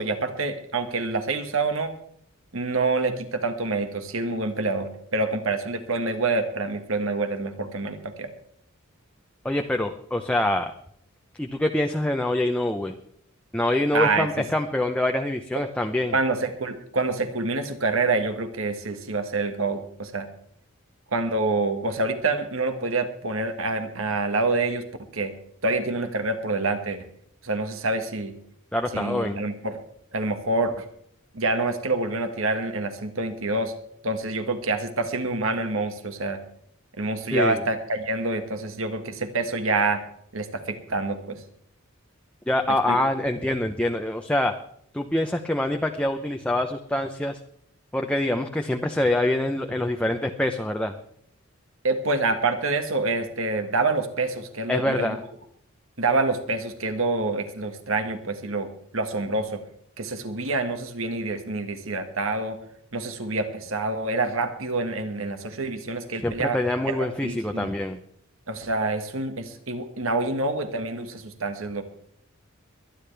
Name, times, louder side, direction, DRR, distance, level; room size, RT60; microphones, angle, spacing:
voice 1, 0.0-1.9 2.5-8.3 13.9-14.3 15.6-15.7 16.1-20.3 21.1-24.9 25.1-25.3 25.6-27.1 27.4-28.3 28.9-29.8 30.1-30.8 31.3-33.7 34.0-36.4 37.0-40.0 40.3-41.4 42.9-43.0 51.8-55.2 56.0-58.7 58.9-59.6 60.0-62.6 62.9-66.6 66.9-67.7 68.5-71.8, right 3 dB, 70° right, 7 dB, 1.8 m, -27 dB
voice 2, 9.4-10.7 11.4-12.9 13.5-16.2 28.7-29.4 37.3-37.6 42.5-44.5 44.9-47.4 47.9-50.9 54.7-55.2 66.2-68.0, left 1 dB, 5° left, 4 dB, 0.7 m, -25 dB
23.5 x 10.5 x 3.4 m, 0.67 s
head